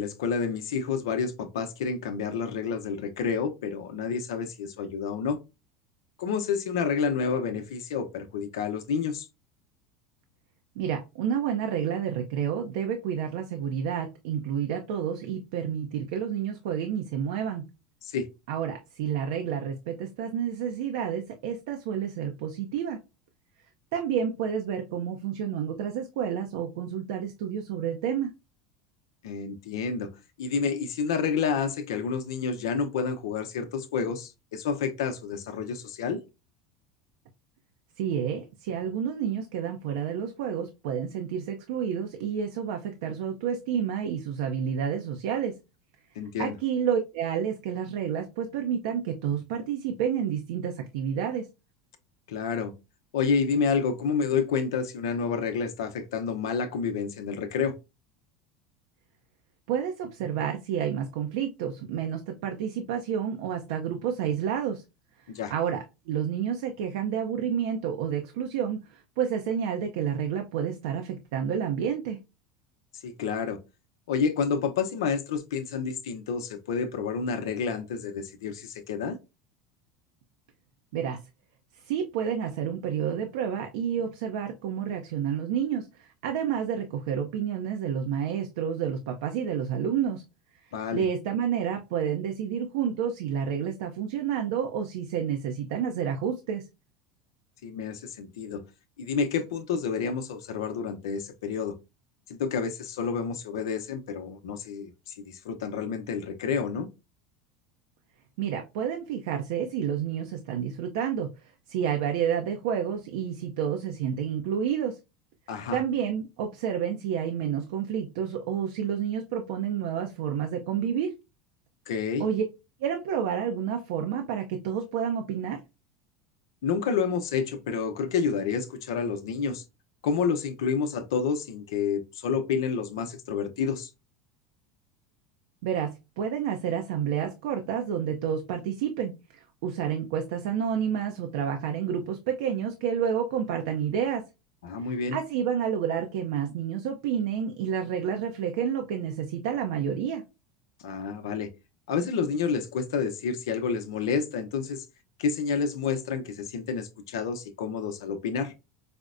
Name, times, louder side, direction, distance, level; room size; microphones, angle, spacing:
voice 1, 0.0-5.4 6.2-9.3 18.0-18.3 29.2-30.1 30.4-36.2 46.2-46.6 52.3-52.7 53.1-57.7 65.3-65.5 73.0-73.6 74.1-79.2 90.7-91.0 97.6-98.6 99.0-101.7 102.3-106.9 115.5-115.8 121.9-122.2 126.6-129.6 130.0-133.9 144.6-145.2 150.8-151.5 151.9-154.8 155.2-158.5, left 6 dB, 85° left, 0.6 m, -29 dB
voice 2, 10.8-17.6 18.5-23.0 23.9-28.3 38.0-45.5 46.4-51.5 59.7-64.8 65.5-68.8 69.2-72.2 80.9-81.2 81.8-90.2 90.9-96.6 108.4-111.3 111.7-115.0 115.7-121.1 122.2-122.4 122.8-125.6 135.6-135.9 136.2-144.2 144.8-150.2, right 8 dB, 75° right, 0.5 m, -29 dB
5.0 x 2.1 x 2.4 m
supercardioid pair, 100°, 2 cm